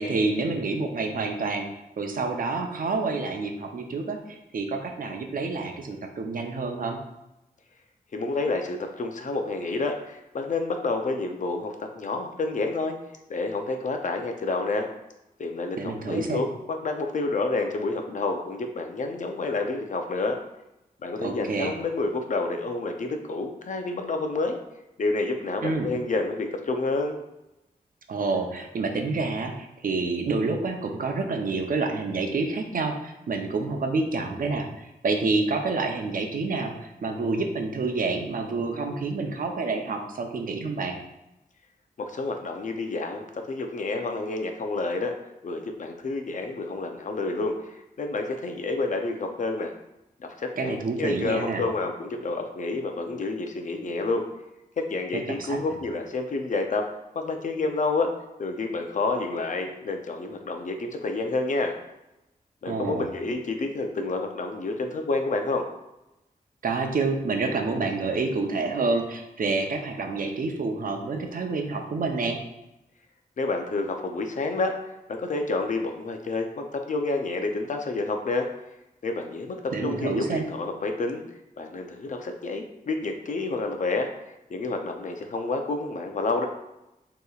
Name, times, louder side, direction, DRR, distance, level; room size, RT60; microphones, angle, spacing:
voice 1, 0.0-1.7 2.0-7.0 15.8-16.4 21.2-21.7 25.6-25.9 28.1-40.9 50.6-51.6 55.4-55.6 62.7-63.1 66.6-72.4 79.7-80.4, right 3 dB, 70° right, 3 dB, 0.6 m, -28 dB
voice 2, 8.1-13.0 13.3-14.9 15.4-20.4 21.0-24.6 25.0-27.2 42.0-45.1 45.4-49.7 50.2-54.2 54.8-56.8 57.1-58.1 58.4-61.7 62.6-65.7 73.4-74.7 75.1-78.5 79.0-81.2 81.6-84.1 84.5-86.4, left 3 dB, 60° left, 4 dB, 0.5 m, -29 dB
6.5 x 3.0 x 2.4 m, 0.93 s
wide cardioid pair, 125°, 15 cm